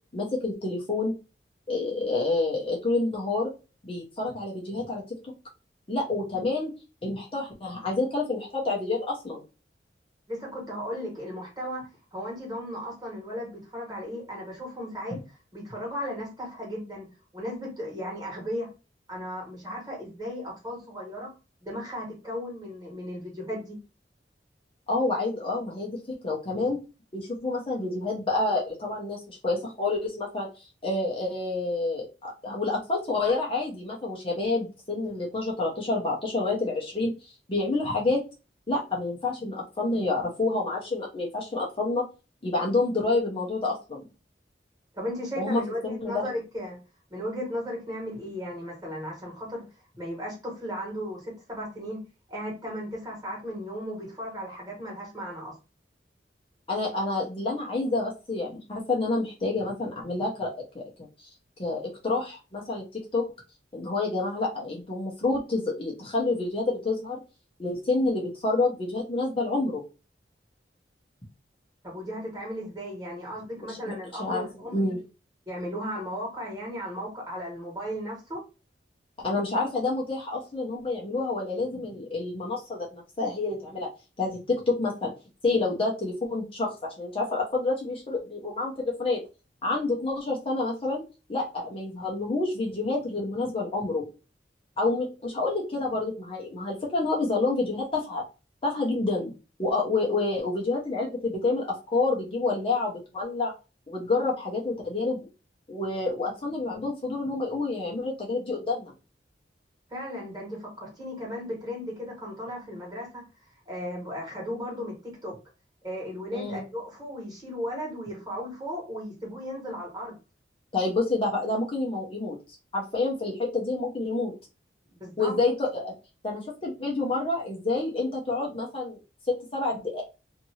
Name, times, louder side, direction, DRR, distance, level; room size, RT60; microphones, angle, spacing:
voice 1, 0.1-1.1 1.7-3.5 3.8-5.3 5.9-6.7 7.0-9.4 15.1-15.2 24.9-26.8 27.1-30.5 30.8-37.1 37.5-38.2 38.7-42.1 42.4-44.1 45.4-46.2 56.7-60.8 61.2-61.3 61.6-63.2 63.7-67.2 67.6-69.8 73.7-74.5 74.7-75.0 79.2-83.9 84.2-85.1 85.4-89.2 89.6-91.0 91.3-94.0 94.8-98.2 98.6-99.3 99.6-103.5 103.9-105.2 105.7-108.9 116.3-116.6 120.7-122.4 122.7-124.3 125.2-125.9 126.2-129.0 129.3-130.0, left 3 dB, 30° left, -2 dB, 0.7 m, -28 dB
voice 2, 10.3-15.2 15.5-17.1 17.3-18.7 19.1-21.3 21.6-23.8 44.9-46.8 47.1-49.7 50.0-52.0 52.3-55.5 71.8-74.8 75.5-78.4 109.9-113.2 113.6-115.3 115.8-120.2 125.0-125.3, equal, 20° right, -4 dB, 1.5 m, -36 dB
2.7 x 2.5 x 2.8 m, 0.30 s
head